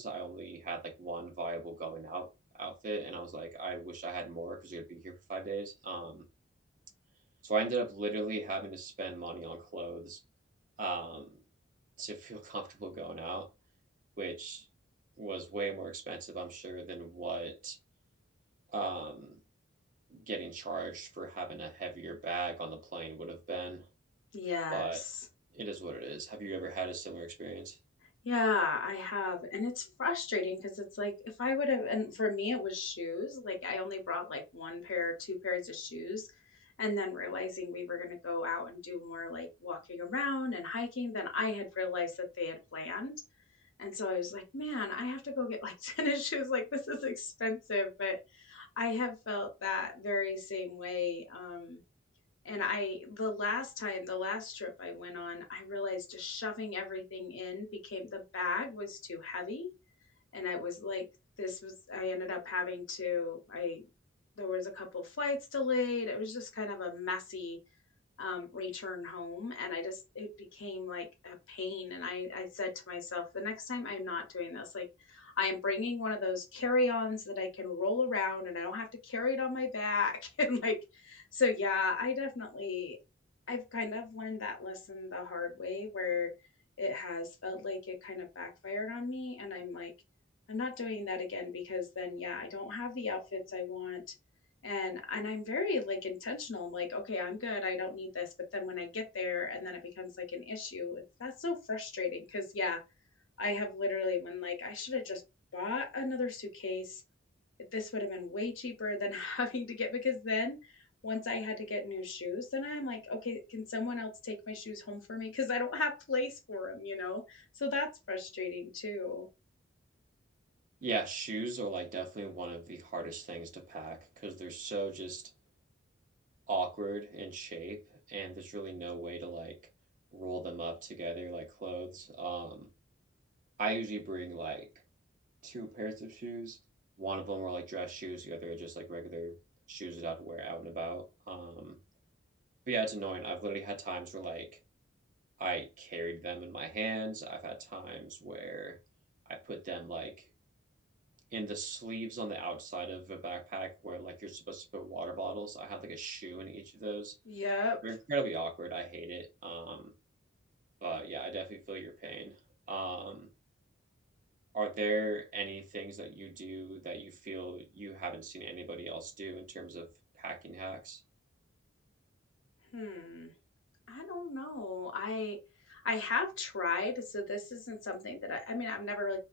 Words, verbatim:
I only had like one viable going out outfit, and I was like, I wish I had more because we're gonna be here for five days. Um, so I ended up literally having to spend money on clothes um, to feel comfortable going out, which was way more expensive, I'm sure, than what um, getting charged for having a heavier bag on the plane would have been. Yes. But it is what it is. Have you ever had a similar experience? Yeah, I have. And it's frustrating because it's like if I would have, and for me, it was shoes. Like I only brought like one pair, two pairs of shoes. And then realizing we were going to go out and do more like walking around and hiking than I had realized that they had planned. And so I was like, man, I have to go get like tennis shoes. Like this is expensive. But I have felt that very same way. Um, And I, the last time, the last trip I went on, I realized just shoving everything in became, the bag was too heavy. And I was like, this was, I ended up having to, I, there was a couple flights delayed. It was just kind of a messy um, return home. And I just, it became like a pain. And I, I said to myself, the next time I'm not doing this, like I'm bringing one of those carry-ons that I can roll around and I don't have to carry it on my back. And like, so yeah, I definitely, I've kind of learned that lesson the hard way where it has felt like it kind of backfired on me. And I'm like, I'm not doing that again because then, yeah, I don't have the outfits I want. And, and I'm very like intentional, like, okay, I'm good. I don't need this. But then when I get there and then it becomes like an issue, that's so frustrating. Cause yeah, I have literally been like, I should have just bought another suitcase. This would have been way cheaper than having to get, because then once I had to get new shoes, then I'm like, okay, can someone else take my shoes home for me? Because I don't have place for them, you know? So that's frustrating too. Yeah, shoes are like definitely one of the hardest things to pack because they're so just awkward in shape and there's really no way to like roll them up together like clothes. Um, I usually bring like two pairs of shoes. One of them are like dress shoes, the other are just like regular shoes that I'd wear out and about. Um, but yeah, it's annoying. I've literally had times where like I carried them in my hands. I've had times where I put them like in the sleeves on the outside of a backpack where like you're supposed to put water bottles. I had like a shoe in each of those. Yeah. They're incredibly awkward. I hate it. Um, but yeah, I definitely feel your pain. Um, Are there any things that you do that you feel you haven't seen anybody else do in terms of packing hacks? Hmm. I don't know. I I have tried, so this isn't something that I, I mean, I've never like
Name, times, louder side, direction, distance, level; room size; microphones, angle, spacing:
voice 1, 0.0-6.3 7.4-10.2 10.8-11.4 12.0-13.5 14.2-14.7 15.2-17.8 18.7-19.4 20.1-23.9 24.7-25.0 25.5-27.8 120.8-125.3 126.5-129.6 130.1-132.7 133.6-134.7 135.4-136.6 137.0-139.4 139.7-141.8 142.7-144.5 145.4-148.8 149.3-150.2 151.3-157.1 157.8-159.9 160.8-162.4 162.7-163.3 164.5-169.9 170.1-171.0, right 3 dB, 40° right, 0.5 m, -38 dB
voice 2, 24.3-25.0 28.2-36.3 36.8-43.2 43.8-51.8 52.4-59.7 60.3-61.1 61.4-63.9 64.4-67.6 68.2-83.0 83.5-86.3 86.8-89.9 90.5-94.0 94.6-102.8 103.4-105.2 105.5-107.0 107.6-110.6 111.0-119.3 157.3-157.8 172.7-173.3 173.9-175.4 175.7-179.2, left 3 dB, 85° left, 0.7 m, -35 dB
2.4 x 2.3 x 2.4 m
head